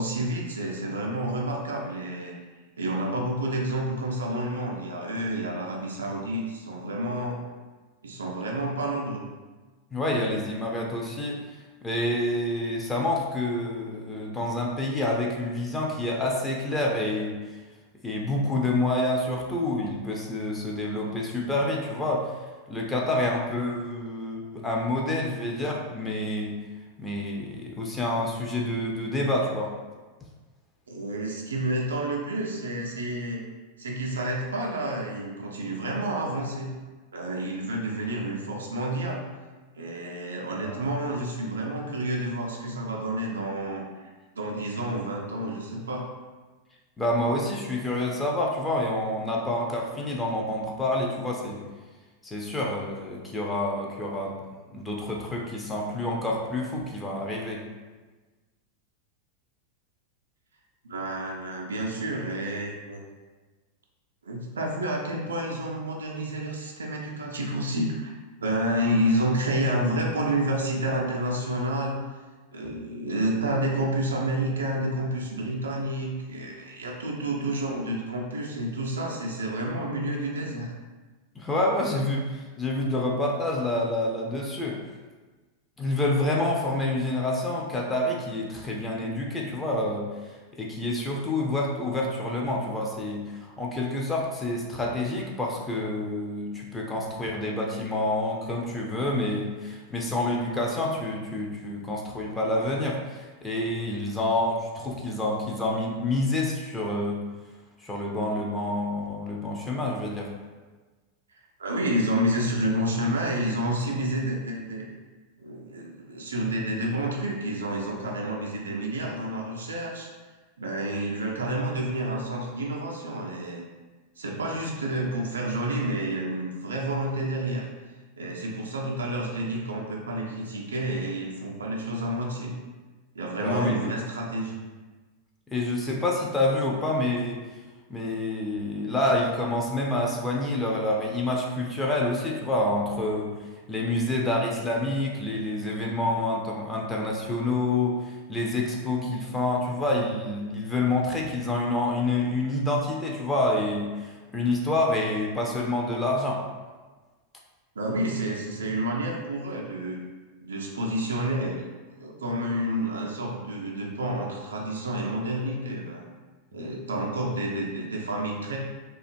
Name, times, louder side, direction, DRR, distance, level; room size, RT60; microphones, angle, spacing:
voice 1, 0.0-2.3 2.8-7.4 8.0-9.3 30.9-33.4 33.8-36.8 37.1-39.2 39.8-46.1 60.9-63.0 64.2-68.1 68.4-72.0 72.5-80.7 111.3-114.9 115.4-120.1 120.6-123.6 124.2-127.7 128.2-132.6 133.1-134.6 157.8-160.0 160.4-161.6 162.0-166.0 166.5-168.6, right 1 dB, 70° right, -1 dB, 0.3 m, -29 dB
voice 2, 9.9-11.4 11.8-17.6 18.0-22.4 22.7-26.6 27.0-29.7 40.6-40.8 47.0-51.6 52.2-54.4 54.7-57.6 72.6-72.8 81.3-84.8 85.8-90.1 90.5-107.2 107.8-110.3 133.4-133.9 135.5-137.4 137.9-143.3 143.7-156.4, left 2 dB, 10° left, -2 dB, 0.4 m, -28 dB
2.4 x 2.1 x 2.5 m, 1.3 s
figure-of-eight pair, 90°, 0 cm